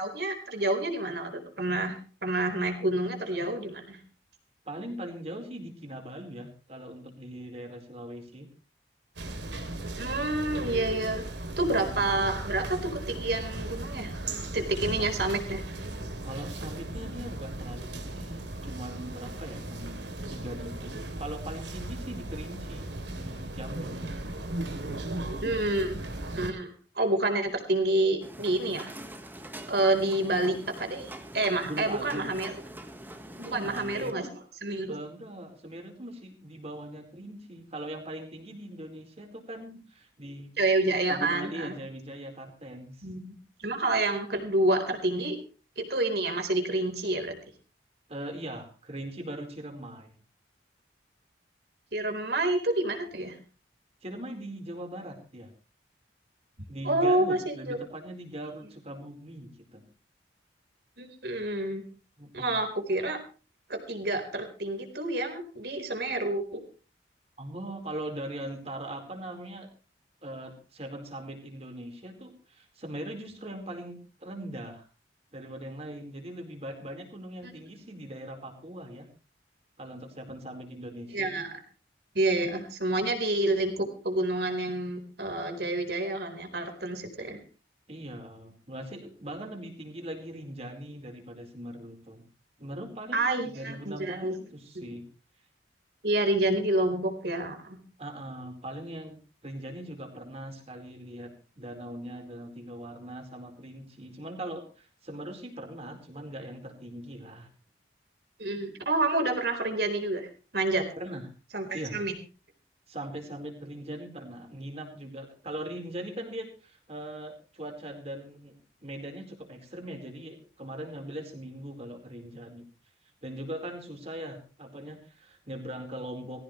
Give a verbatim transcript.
Jauhnya terjauhnya di mana waktu itu? Pernah pernah naik gunungnya terjauh di mana? Paling paling jauh sih di Kinabalu ya, kalau untuk di daerah Sulawesi. Hmm, iya iya. Itu berapa berapa tuh ketinggian gunungnya? Titik ininya summitnya? Kalau summitnya dia nggak terlalu tinggi, cuma berapa ya? tiga ratus. Kalau paling tinggi sih di Kerinci, Jambi. Hmm. hmm. Oh, bukannya tertinggi di ini ya? Uh, di Bali apa deh? Eh, mah, eh bukan Mahameru. Bukan Mahameru nggak sih? Semeru. Enggak, Semeru itu masih di bawahnya Kerinci. Kalau yang paling tinggi di Indonesia itu kan di Jaya Wijaya kan? Iya, Jaya Wijaya Kartens. Hmm. Cuma kalau yang kedua tertinggi itu ini ya masih di Kerinci ya berarti? Uh, iya, Kerinci baru Ciremai. Ciremai itu di mana tuh ya? Ciremai di Jawa Barat ya. Di oh, Garut, masih lebih jauh. Tepatnya di Garut, Sukabumi kita. Hmm. Nah, aku kira ketiga tertinggi tuh yang di Semeru. Enggak, kalau dari antara apa namanya uh, Seven Summit Indonesia tuh Semeru justru yang paling rendah daripada yang lain. Jadi lebih banyak, banyak gunung yang tinggi sih di daerah Papua ya. Kalau untuk Seven Summit Indonesia. Ya. Iya, ya. Semuanya di lingkup pegunungan yang uh, Jaya Wijaya kan ya, Kartens itu ya. Iya, masih bahkan lebih tinggi lagi Rinjani daripada Semeru itu. Semeru paling tiga ribu enam ratus sih. Iya, Rinjani di Lombok ya. Uh -uh, paling yang Rinjani juga pernah sekali lihat danaunya, danau tiga warna sama Kerinci. Cuman kalau Semeru sih pernah, cuman nggak yang tertinggi lah. Oh, kamu udah pernah ke Rinjani juga? Manjat? Pernah. Sampai iya. Summit? Sampai summit Rinjani pernah. Nginap juga. Kalau Rinjani kan dia uh, cuaca dan medannya cukup ekstrem ya. Jadi kemarin ngambilnya seminggu kalau ke Rinjani. Dan juga kan susah ya, apanya, nyebrang ke Lombok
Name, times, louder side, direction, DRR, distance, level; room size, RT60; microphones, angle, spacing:
voice 1, 0.0-4.0 10.0-11.3 11.6-14.1 14.5-15.6 25.4-26.0 26.4-28.9 29.7-32.5 33.4-34.3 34.6-35.0 40.6-41.8 43.0-45.4 45.8-47.4 51.9-53.4 56.8-57.8 61.0-61.8 62.3-63.2 63.7-66.6 77.4-77.6 81.1-81.5 82.1-87.4 93.1-94.4 94.7-94.9 96.0-97.8 108.4-110.9 111.5-112.1, right 2 dB, 60° right, 5 dB, 4.3 m, -28 dB
voice 2, 4.6-8.5 11.6-12.1 15.0-15.1 16.2-20.0 20.3-24.0 31.6-32.3 33.5-34.3 34.9-40.5 41.1-43.1 48.1-50.1 54.0-55.5 56.7-59.8 62.2-62.5 67.4-69.7 70.2-74.9 75.3-79.1 79.8-81.3 87.9-92.2 92.6-95.0 98.0-107.5 111.0-111.3 111.7-112.1 112.9-122.6 123.2-126.4, right 1 dB, 35° right, 3 dB, 4.5 m, -40 dB
sound 1, 9.2-26.5, right 1 dB, 80° right, 3.3 m, -37 dB
sound 2, 28.2-34.1, right 1 dB, 10° right, 1.6 m, -44 dB
20.0 x 16.5 x 3.2 m, 0.36 s
head